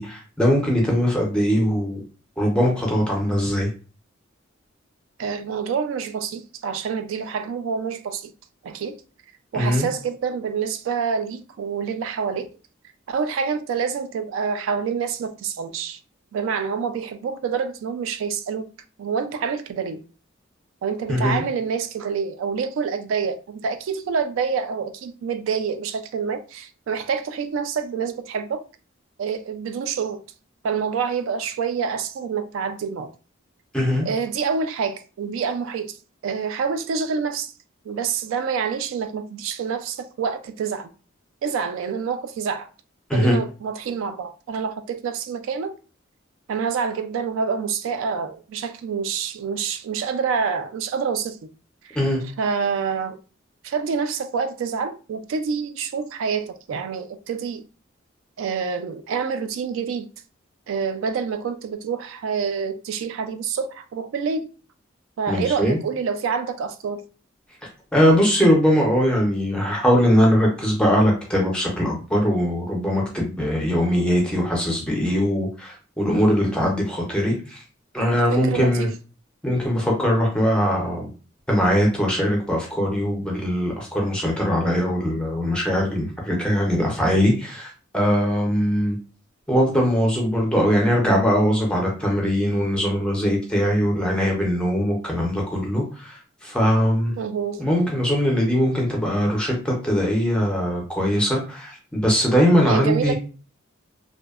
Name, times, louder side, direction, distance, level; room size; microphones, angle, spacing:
voice 1, 0.0-2.0 2.4-3.7 9.5-9.9 21.1-21.4 33.7-34.1 43.1-43.4 52.0-52.2 65.3-65.8 67.9-77.6 77.9-78.9 79.4-81.1 81.5-89.0 89.5-97.1 97.6-103.1, equal, 5° left, 0.4 m, -21 dB
voice 2, 5.2-8.3 8.6-9.0 9.5-12.5 13.1-16.0 16.3-18.7 19.0-20.0 20.8-28.6 29.2-30.2 30.6-33.1 34.0-36.0 36.2-37.5 37.9-40.9 41.4-42.7 43.1-45.7 46.5-51.4 51.8-52.0 52.4-53.2 53.6-57.6 58.4-60.1 60.7-64.5 65.2-67.0 78.3-78.9 97.2-97.6 102.6-103.1, right 6 dB, 80° right, 0.3 m, -27 dB
2.6 x 2.0 x 2.3 m
head